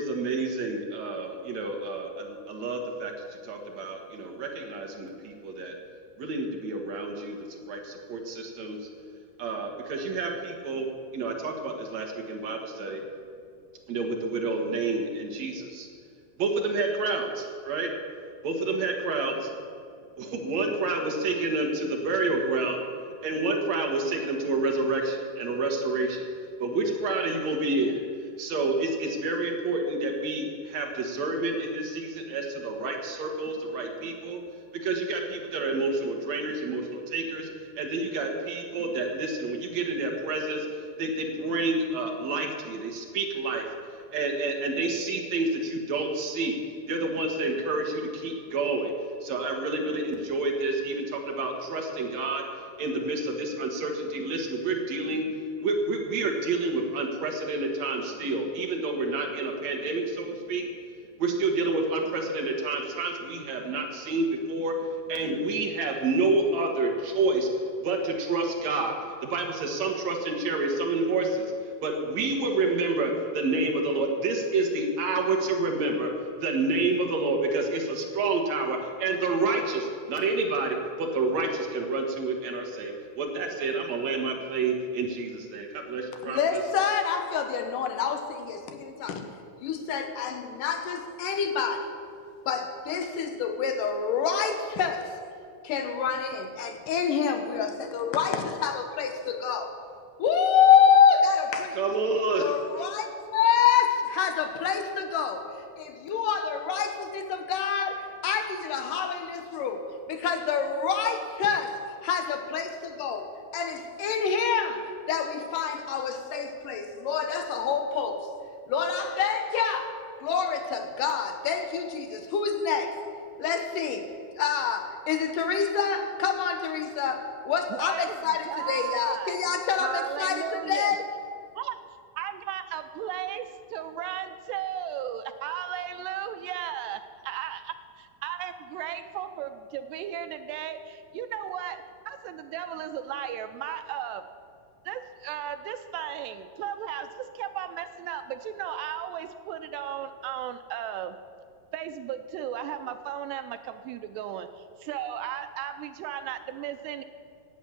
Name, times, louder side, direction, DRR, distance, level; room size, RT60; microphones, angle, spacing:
voice 1, 0.0-3.1 3.4-5.7 6.2-8.9 9.4-13.0 13.9-15.9 16.4-17.9 18.4-19.5 20.2-22.8 23.2-26.3 26.6-28.0 28.4-34.4 34.7-37.5 37.8-43.7 44.1-46.6 46.9-48.9 49.2-52.4 52.8-55.3 55.6-60.6 61.2-64.8 65.1-67.5 67.8-68.9 69.2-71.5 71.8-76.1 76.4-86.4 101.8-102.5, right 3 dB, 55° right, 2 dB, 2.2 m, -29 dB
voice 2, 86.2-89.3 89.6-92.0 92.5-95.2 95.6-99.7 100.2-101.8 102.4-109.8 110.1-118.3 118.7-123.0 123.4-124.1 124.4-131.0, left 7 dB, 70° left, 6 dB, 2.1 m, -27 dB
voice 3, 127.7-128.1 128.5-129.4 129.8-130.9 131.6-131.8 132.2-144.2 144.9-151.2 151.7-157.0, right 11 dB, 85° right, 9 dB, 2.7 m, -35 dB
17.0 x 9.4 x 7.5 m, 2.3 s
omnidirectional pair, 4.9 m